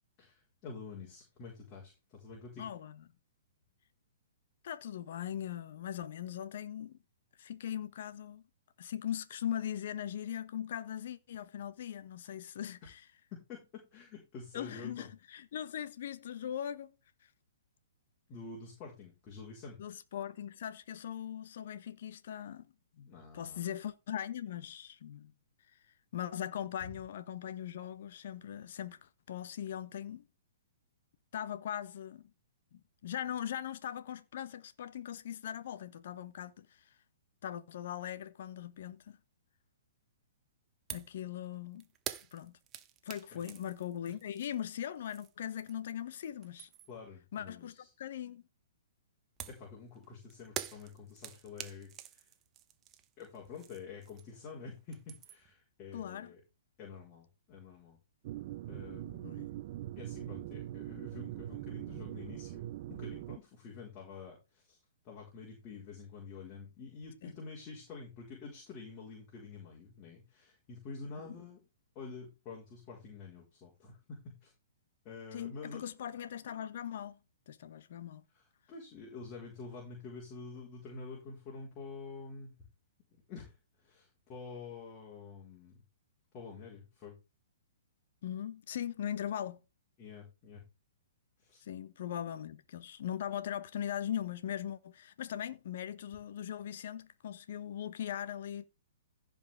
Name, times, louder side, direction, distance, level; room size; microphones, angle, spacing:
voice 1, 0.2-2.7 13.3-15.1 18.3-19.8 23.0-23.6 26.8-27.0 46.9-47.9 49.5-52.3 53.2-56.4 56.8-58.0 58.7-59.3 60.0-64.8 65.0-71.6 71.9-74.5 75.0-75.8 78.3-82.5 83.3-85.8 86.3-87.2 90.0-90.6 91.4-91.6, left 4 dB, 30° left, 4.6 m, -48 dB
voice 2, 2.6-3.0 4.6-7.0 7.4-8.4 8.8-13.0 14.5-17.0 17.2-17.3 19.8-25.3 25.7-30.3 31.3-32.2 32.7-37.0 37.4-39.2 40.9-41.9 42.3-42.6 43.0-46.7 47.3-48.4 55.9-56.3 59.2-59.5 67.2-67.3 71.2-71.3 75.3-77.2 77.5-78.2 88.2-89.6 91.6-98.6, left 10 dB, 60° left, 1.2 m, -40 dB
sound 1, 40.9-41.2 41.5-45.9 46.3-47.0 49.4-54.5 54.8-55.5, right 11 dB, 25° right, 1.0 m, -47 dB
sound 2, 58.2-63.4, right 14 dB, 45° right, 0.7 m, -42 dB
15.5 x 5.4 x 3.6 m
hypercardioid pair, 125°, 0 cm